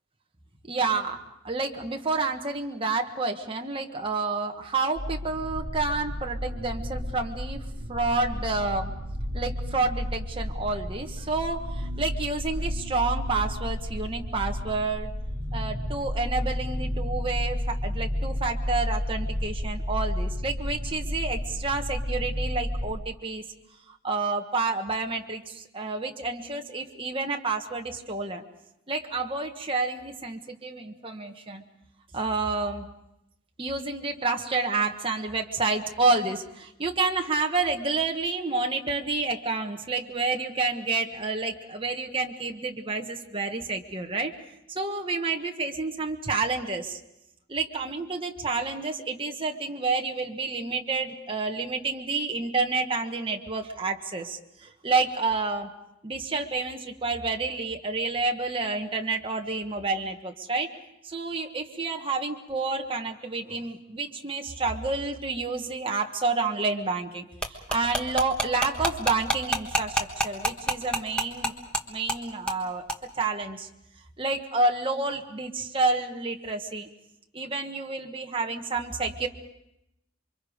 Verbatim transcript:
Yeah, like before answering that question, like uh, how people can protect themselves from the fraud, uh, like fraud detection, all this. So like using the strong passwords, unique password, uh, to enabling the two way fa- like two factor authentication, all this, like which is the extra security like O T Ps, uh, pa- biometrics, uh, which ensures if even a password is stolen, like avoid sharing the sensitive information, um, using the trusted apps and the websites, all this. You can have a regularly monitor the accounts, like where you can get uh, like where you can keep the devices very secure, right? So we might be facing some challenges. Like coming to the challenges, it is a thing where you will be limited uh, limiting the internet and the network access. Like uh, digital payments require very le- reliable uh, internet or the mobile networks, right? So you, if you are having poor connectivity, m- which may struggle to use the apps or online banking, and lo- lack of banking infrastructure, which is a main main uh, f- challenge, like a low digital literacy, even you will be having some security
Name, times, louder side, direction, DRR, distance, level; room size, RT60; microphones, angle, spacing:
voice 1, 0.7-7.6 7.9-8.9 9.3-15.1 15.5-23.4 23.9-28.4 28.9-31.6 32.1-32.9 33.6-44.3 44.7-47.0 47.5-55.7 56.0-60.7 61.0-71.5 71.9-72.9 73.2-73.7 74.2-76.9 77.3-79.3, right 3 dB, 25° right, 2 dB, 1.3 m, -29 dB
sound 1, 5.0-22.9, equal, 60° right, 4.9 m, -32 dB
spoon in a cup, 67.4-71.8 72.1-72.2 72.5-72.6 72.9-73.0, equal, 5° left, 1.4 m, -26 dB
28.5 x 24.0 x 5.1 m, 0.86 s
head